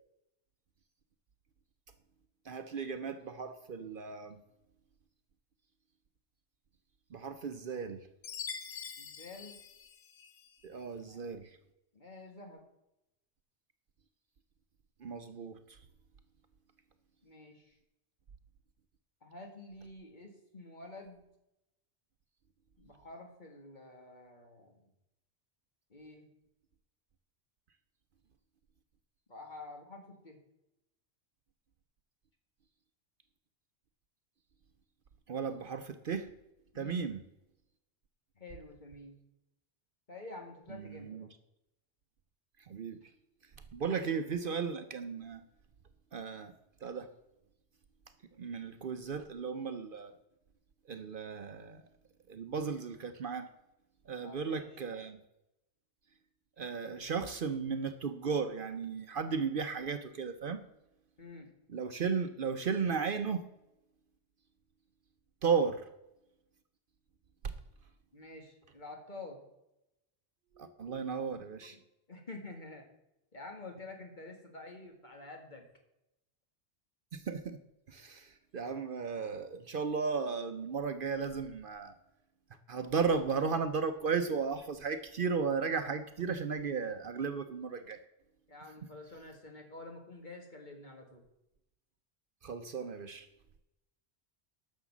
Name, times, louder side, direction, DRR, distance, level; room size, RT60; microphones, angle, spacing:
voice 1, 2.4-4.4 7.1-8.0 10.6-11.6 15.0-15.6 35.3-36.3 36.8-37.2 40.7-41.3 42.7-43.0 43.7-45.4 46.1-46.5 46.8-47.1 48.4-50.1 50.9-51.8 52.3-53.5 54.1-55.2 56.6-60.6 61.7-63.5 65.4-65.9 70.6-71.8 77.1-77.6 77.9-81.9 82.7-88.0 92.4-93.3, right 5 dB, 55° right, 9 dB, 0.8 m, -35 dB
Chime, 8.2-10.6, left 7 dB, 70° left, 1.1 m, -44 dB
voice 2, 9.0-9.6 11.1-11.2 11.9-12.6 17.2-17.8 19.2-21.2 22.8-24.8 25.9-26.3 29.3-30.4 36.7-37.2 38.4-39.2 40.1-41.3 54.2-54.7 61.2-61.5 68.1-69.4 72.1-72.8 73.3-75.6 88.5-91.2, left 2 dB, 45° left, 3 dB, 1.9 m, -49 dB
9.9 x 6.5 x 7.2 m, 0.88 s
omnidirectional pair, 1.2 m